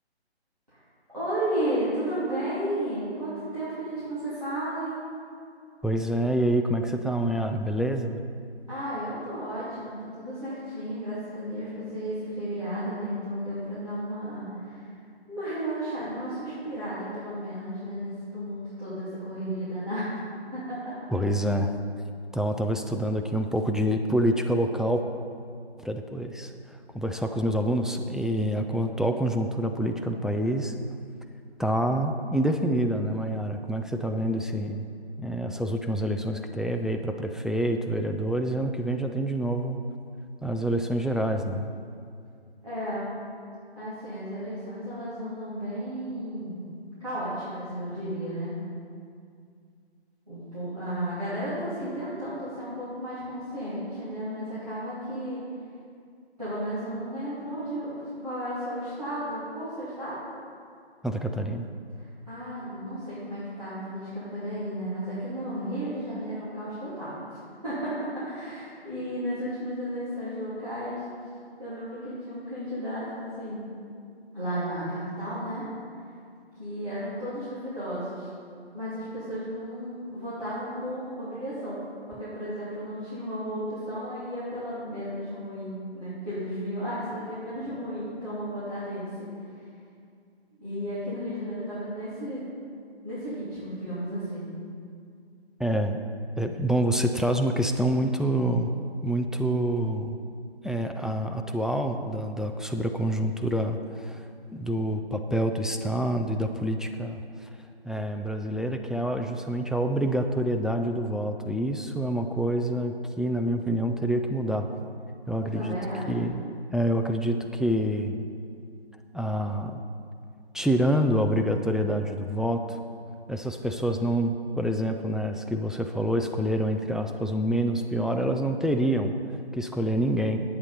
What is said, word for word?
Oi, tudo bem? Quanto tempo que a gente não se fala? Pois é, e aí, como é que você tá, Mayara? Beleza? Ah, eu tô ótima, tá tudo certinho, graças a Deus. Passei esse feriado, né? Então deu pra dar uma, uma relaxada, uma suspirada, pelo menos, né? Nesse tumulto todo, dessa correria danada. Pois é. Então, eu estava estudando aqui um pouco de política local para depois conversar com os meus alunos e a atual conjuntura política do país está indefinida, né, Mayara? Como é que você está vendo esse, é, essas últimas eleições que teve aí para prefeito, vereadores, e ano que vem já tem de novo as eleições gerais, né? É, assim, as eleições elas andam bem caóticas, eu diria, né? O po- A galera tá assim tentando ser um pouco mais consciente, né? Mas acaba que, pelo menos eu não lembro onde, qual é o seu estado. Qual é o seu estado? Santa Catarina. Ah, não, não sei como é que tá a política por aí, né? Mas aqui no Rio de Janeiro é um caos total. E nas últimas eleições locais, eu lembro que tinha um candidato, assim, lá na capital, né? Que eram todos duvidosos. Mas as pessoas não votavam por obrigação. Porque, por exemplo, não tinha uma boa opção, aí ia pela menos ruim, né? Porque eles viam, ah, esse daqui é menos ruim, então vou votar nesse. E aqui no Rio de Janeiro tava nesse, nesse ritmo, digamos assim. É, é, bom, você traz uma questão muito, muito é, a- atual da, da- sobre a conjuntura do papel do Estado e da política é, brasileira, que é justamente a obrigatoriedade do voto. E isso é uma coisa que, na minha opinião, teria que mudar. Eu acredito Também. que, é, eu acredito que a, tirando a obrigatoriedade do voto, essas pessoas não, por exemplo, né, as que você falou, escolheram, entre aspas, o menos pior, elas não teriam que escolher ninguém.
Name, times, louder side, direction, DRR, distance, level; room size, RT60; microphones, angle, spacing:
voice 1, 1.1-5.0 8.7-14.9 15.3-20.2 20.5-21.0 42.6-43.1 43.7-46.7 47.0-48.5 50.3-55.4 56.4-60.2 62.3-67.1 67.6-71.0 71.6-73.6 74.3-75.6 76.6-78.3 78.7-81.8 82.1-89.3 90.6-92.5 93.0-94.5 115.4-116.0, equal, 35° right, -14 dB, 2.8 m, -33 dB
voice 2, 5.8-8.2 21.1-21.8 22.3-25.0 25.8-26.5 26.9-30.7 31.6-34.9 35.2-39.8 40.4-41.7 61.0-61.7 95.6-96.0 96.4-98.7 99.0-100.2 100.6-104.3 104.5-107.2 107.8-114.7 115.3-115.8 116.1-116.4 116.7-118.2 119.1-119.8 120.5-122.8 123.3-129.1 129.5-130.4, right 1 dB, ahead, 4 dB, 0.4 m, -27 dB
11.0 x 8.6 x 4.3 m, 2.3 s
figure-of-eight pair, 175°, 33 cm